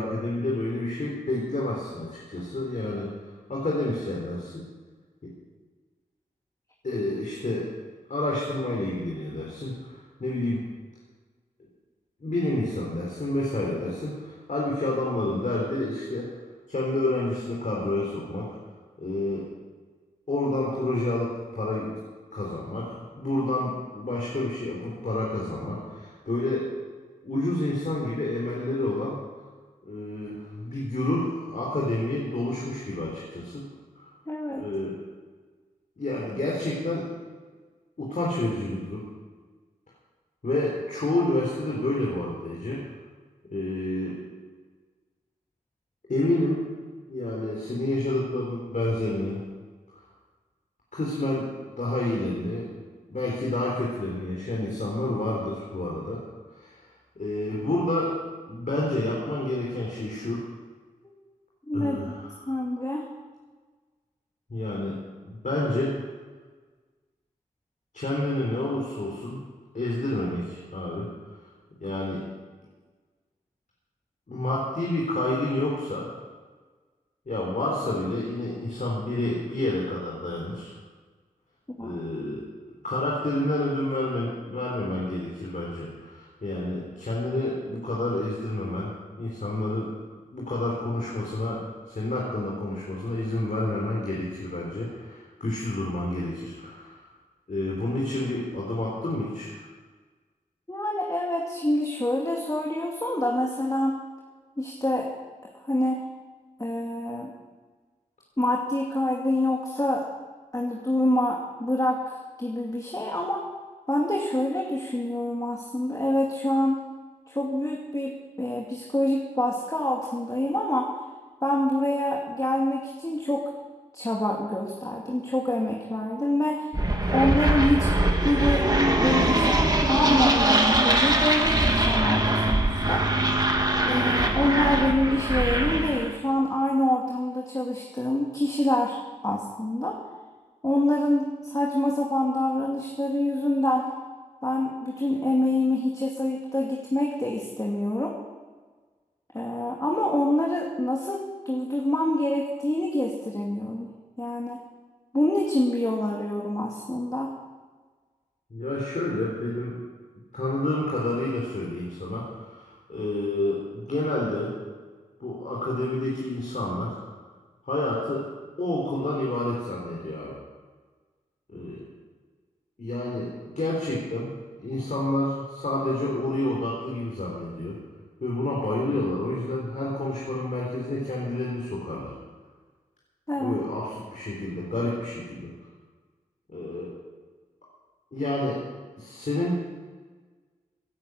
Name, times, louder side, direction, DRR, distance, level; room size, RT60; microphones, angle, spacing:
voice 1, 0.0-3.1 3.5-4.6 5.2-5.3 6.8-7.7 8.1-10.6 12.2-16.3 16.7-18.6 19.0-19.5 20.3-21.9 22.3-26.7 27.2-29.2 29.9-33.6 34.0-34.1 34.5-34.9 36.0-37.1 38.0-39.1 40.4-42.8 43.5-44.2 46.1-46.7 47.1-49.4 49.9-50.0 50.9-51.5 51.8-52.8 53.1-56.2 56.5-56.8 57.2-58.1 58.5-60.4 61.7-62.6 64.5-65.0 65.2-66.0 67.9-69.4 69.7-71.4 71.8-72.2 74.3-76.1 77.3-80.7 81.8-82.4 82.8-88.9 89.2-89.9 90.3-97.1 97.5-99.7 158.5-159.8 160.3-164.5 165.2-167.0 167.6-168.3 168.6-170.4 171.5-171.8 172.8-174.3 174.6-177.8 178.2-182.1 183.4-185.5 186.5-186.9 188.1-188.6 189.0-189.6, left 1 dB, 60° left, -4 dB, 4.0 m, -29 dB
voice 2, 34.3-34.6 61.7-62.2 62.5-63.1 81.8-82.0 100.7-104.0 104.6-105.1 105.7-106.0 106.6-107.3 108.4-110.0 110.5-113.4 113.9-116.8 117.3-120.9 121.4-123.5 123.9-126.7 127.1-127.9 128.2-128.7 129.0-133.1 133.9-139.0 139.2-140.0 140.6-143.9 144.4-148.1 149.3-154.6 155.1-157.3 183.3-183.6, left 1 dB, 25° left, -1 dB, 2.5 m, -26 dB
sound 1, 126.7-136.1, right 1 dB, 25° right, 2.1 m, -22 dB
18.5 x 9.7 x 6.3 m, 1.4 s
cardioid pair, 40°, 15 cm